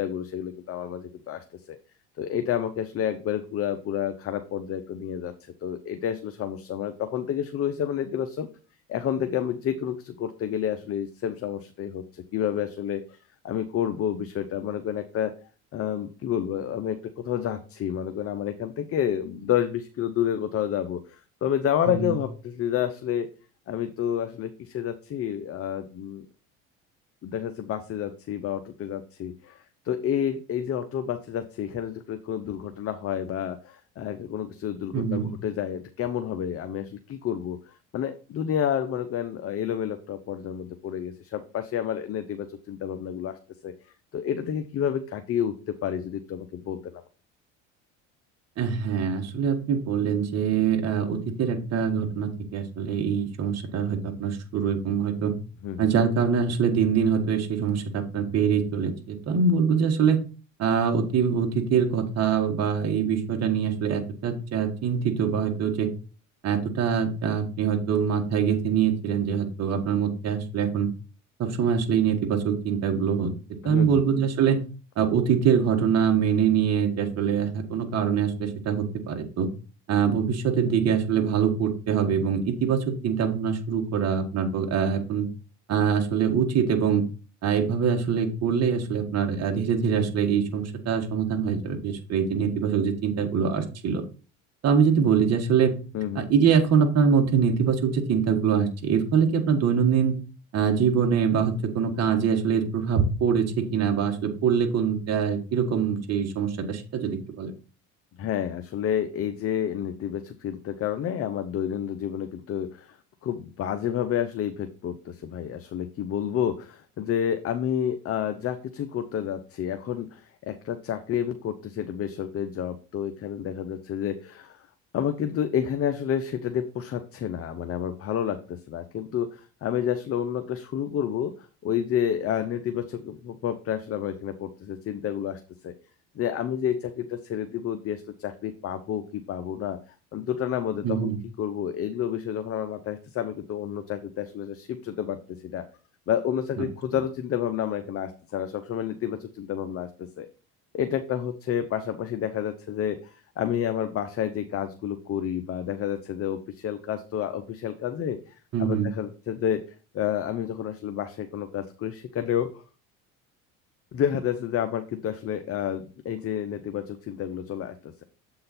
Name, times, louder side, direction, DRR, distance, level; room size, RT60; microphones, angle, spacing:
voice 1, 0.0-1.8 2.2-5.3 5.6-8.5 8.9-13.2 13.4-15.3 15.7-23.3 23.7-26.3 27.2-43.7 44.1-47.0 55.6-55.9 73.6-74.0 95.9-96.3 108.2-113.0 113.2-124.7 124.9-135.7 136.2-139.8 140.1-141.1 141.4-145.2 145.4-145.6 146.1-150.3 150.7-158.3 158.6-159.6 159.9-162.6 163.9-168.0, left 9 dB, 40° left, 9 dB, 0.7 m, -30 dB
voice 2, 34.9-35.3 48.6-55.3 55.8-60.2 60.6-65.9 66.4-70.9 71.4-73.3 73.6-74.6 75.0-79.5 79.9-85.3 85.7-87.0 87.4-94.0 94.6-95.7 96.1-100.1 100.5-107.5 140.8-141.2 158.5-158.9, right 7 dB, 45° right, 4 dB, 1.5 m, -24 dB
7.7 x 3.9 x 4.2 m, 0.36 s
supercardioid pair, 90°, 35 cm